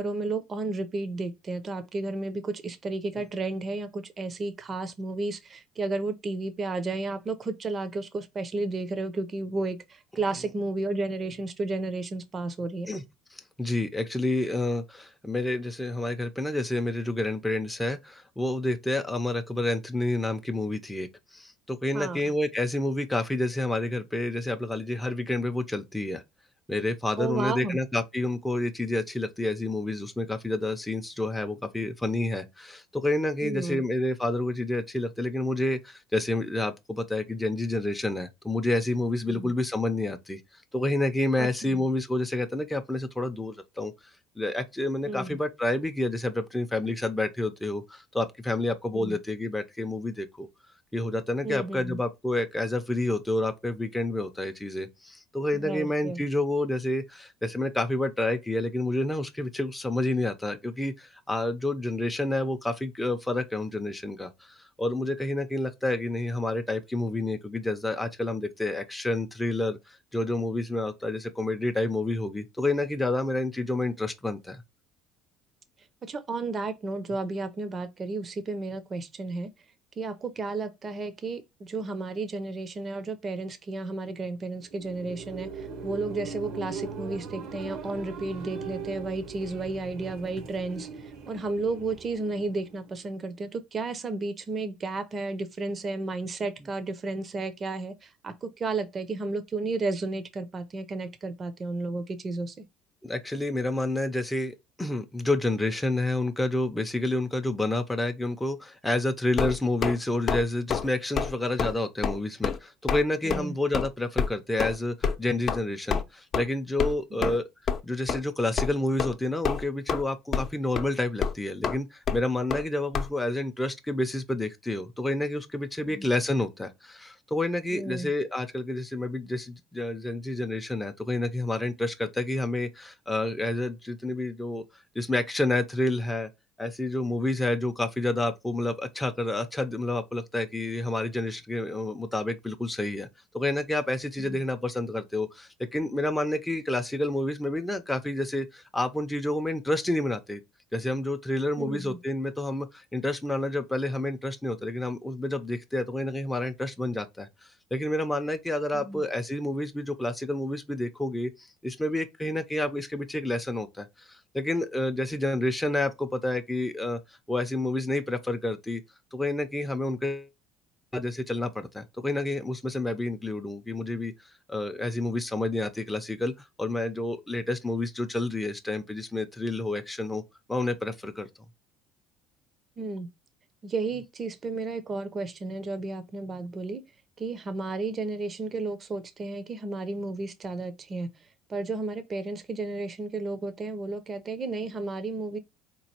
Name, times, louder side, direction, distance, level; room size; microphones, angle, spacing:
voice 1, 0.0-12.9 21.9-22.2 27.2-27.8 33.4-33.8 39.3-39.5 41.4-41.8 45.1-45.4 48.9-49.2 51.4-52.0 55.5-56.3 76.0-79.5 80.0-102.6 113.2-113.5 117.1-117.3 125.9-126.1 127.7-128.1 144.2-144.4 151.6-152.0 158.7-159.0 182.8-183.1 183.6-186.8 187.2-191.1 191.5-195.4, right 3 dB, 35° right, 0.7 m, -33 dB
voice 2, 13.3-26.2 26.7-40.4 40.7-43.9 44.4-50.5 50.9-74.6 103.0-117.5 117.8-136.3 136.6-143.1 143.3-150.4 150.7-168.8 169.1-170.3 170.9-174.1 174.5-180.2 180.5-181.3, left 2 dB, 10° left, 0.6 m, -29 dB
sound 1, 84.6-93.2, right 5 dB, 65° right, 0.9 m, -40 dB
sound 2, 109.4-110.0 110.3-110.4 110.7-110.9 111.2-111.3 111.6-111.7 112.0-112.2 112.4-112.6 112.9-113.0 113.3-113.4 113.7-113.9 114.2-114.3 114.6-114.8 115.0-115.2 115.5-115.6 115.9-116.0 116.3-116.4 116.8-116.9 117.2-117.4 117.7-117.8 118.1-118.2 118.6-118.7 119.0-119.1 119.4-120.0 120.3-120.5 120.8-120.9 121.2-121.3 121.6-121.8 122.1-122.2 122.5-122.6 122.9-123.1, left 6 dB, 45° left, 0.7 m, -27 dB
4.1 x 3.0 x 2.9 m
hypercardioid pair, 75°, 0 cm